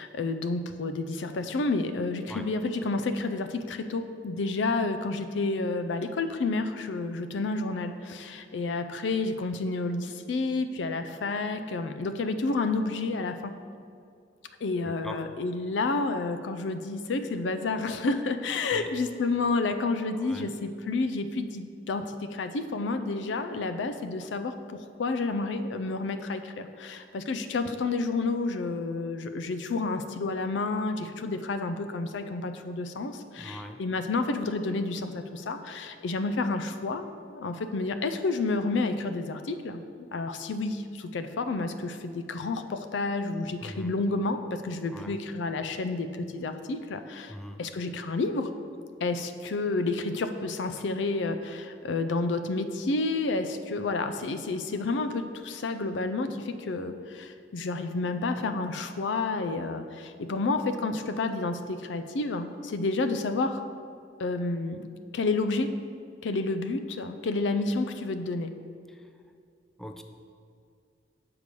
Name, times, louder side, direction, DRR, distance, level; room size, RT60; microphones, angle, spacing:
voice 1, 0.0-13.5 14.6-39.8 40.1-48.5 49.0-63.6 64.2-65.7 66.2-68.5, left 3 dB, 90° left, 9 dB, 0.5 m, -30 dB
voice 2, 14.9-15.2 18.7-18.9 20.2-20.5 33.4-33.8 43.6-43.9 44.9-45.2 47.3-47.6 68.9-69.0 69.8-70.0, equal, ahead, 5 dB, 0.3 m, -41 dB
6.8 x 4.8 x 5.2 m, 2.3 s
head